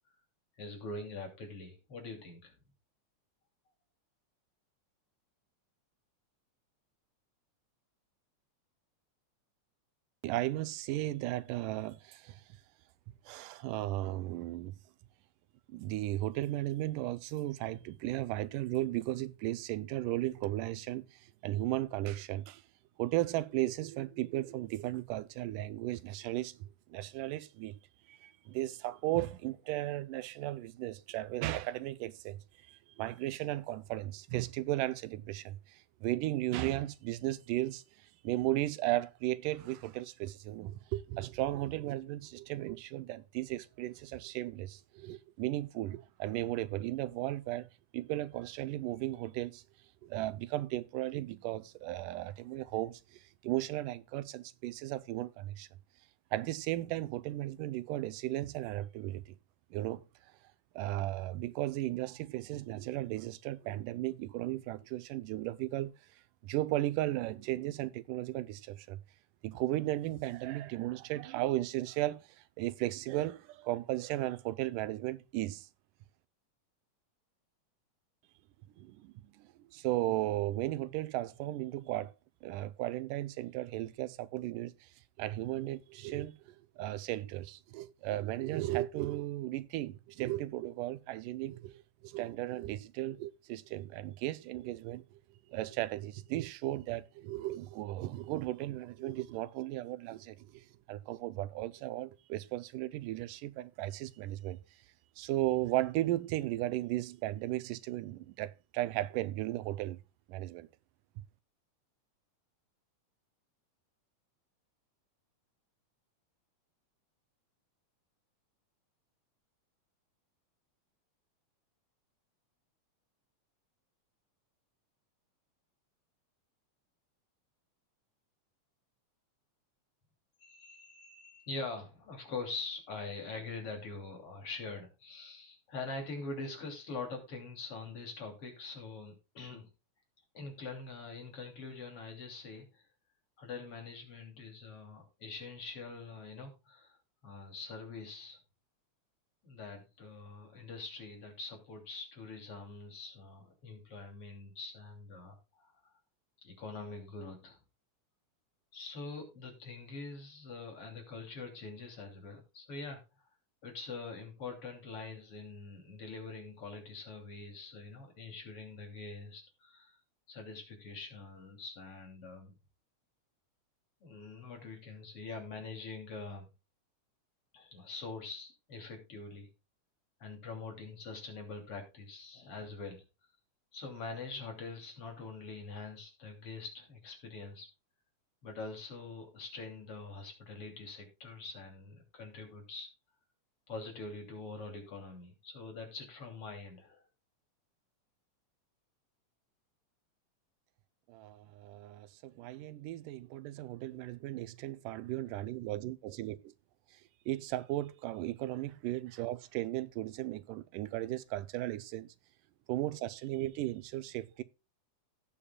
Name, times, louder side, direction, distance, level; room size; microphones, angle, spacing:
voice 1, 0.6-2.5 130.4-139.7 140.3-142.9 143.4-147.0 147.2-148.4 149.4-155.9 156.4-157.6 158.7-163.0 163.6-170.0 170.3-172.6 174.0-176.5 177.5-179.5 180.2-183.0 183.7-187.7 188.4-192.9 193.7-197.0, left 3 dB, 45° left, 3.6 m, -44 dB
voice 2, 10.2-12.4 13.3-14.7 15.7-22.6 23.0-27.8 28.1-32.4 32.7-47.7 47.9-49.6 50.0-55.7 56.3-59.4 59.7-60.0 60.8-65.9 66.4-69.0 69.4-75.7 78.8-82.1 82.4-84.9 85.2-95.0 95.5-104.6 105.2-110.0 110.3-110.7 201.1-206.5 206.9-207.0 207.3-212.1 212.7-214.4, right 16 dB, 90° right, 2.3 m, -35 dB
17.0 x 7.0 x 2.3 m
omnidirectional pair, 3.6 m